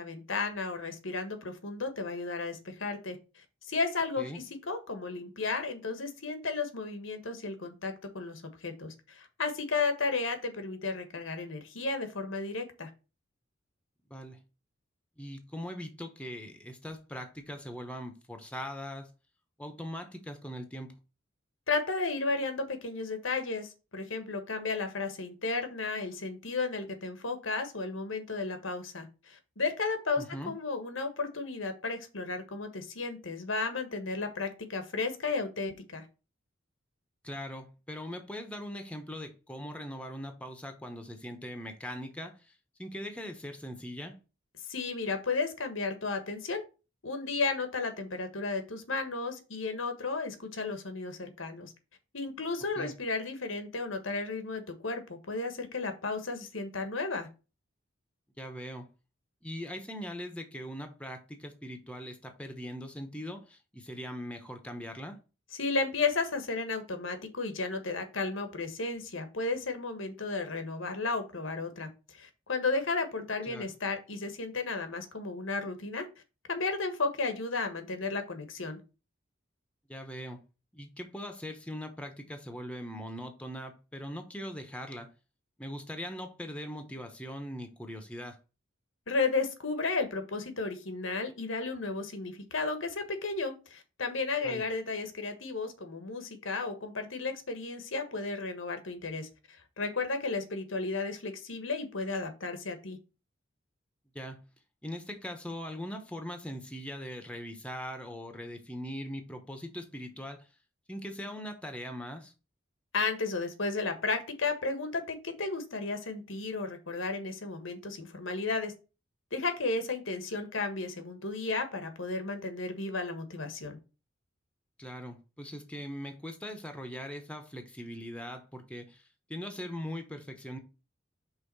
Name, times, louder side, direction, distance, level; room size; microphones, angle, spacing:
voice 1, 0.0-3.2 3.7-12.9 21.7-36.0 44.7-46.6 47.0-51.7 52.1-57.3 65.6-76.1 76.5-78.8 89.1-103.0 112.9-118.7 119.3-123.8, left 3 dB, 85° left, 1.4 m, -33 dB
voice 2, 15.2-19.1 19.6-20.9 30.2-30.5 37.2-42.5 42.8-44.2 52.8-52.9 58.4-58.9 59.4-65.2 73.4-73.7 79.9-80.4 80.7-85.1 85.6-88.4 94.4-94.6 104.1-104.4 104.8-110.5 110.9-112.3 124.8-130.6, equal, 5° left, 1.0 m, -41 dB
5.6 x 3.8 x 5.4 m
head